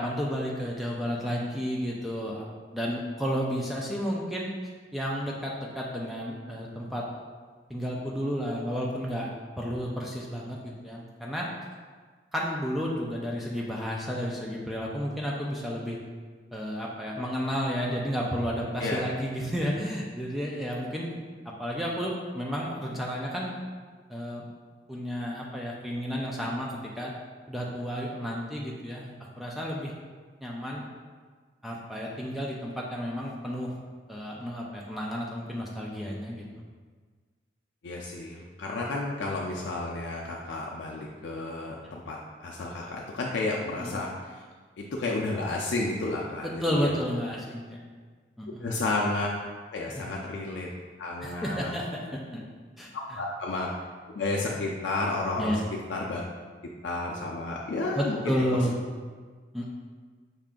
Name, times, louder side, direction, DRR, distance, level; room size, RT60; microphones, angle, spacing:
voice 1, 0.0-2.4 2.7-4.5 4.9-7.0 7.7-9.3 9.6-11.5 12.3-16.0 16.5-21.2 21.6-23.6 24.1-24.5 24.9-27.1 27.5-29.9 30.4-30.8 31.6-33.7 34.1-36.4 43.8-43.9 46.4-47.8 48.4-48.7 51.2-51.9 52.3-52.4 52.8-52.9 55.4-55.6 58.0-58.8 59.5-59.6, equal, ahead, -4 dB, 0.4 m, -31 dB
voice 2, 37.8-44.4 44.8-47.0 48.6-49.3 49.7-50.7 51.0-51.7 53.1-53.7 54.1-55.6 55.9-56.2 56.8-58.3, left 2 dB, 80° left, -2 dB, 0.4 m, -31 dB
5.6 x 2.5 x 3.6 m, 1.5 s
head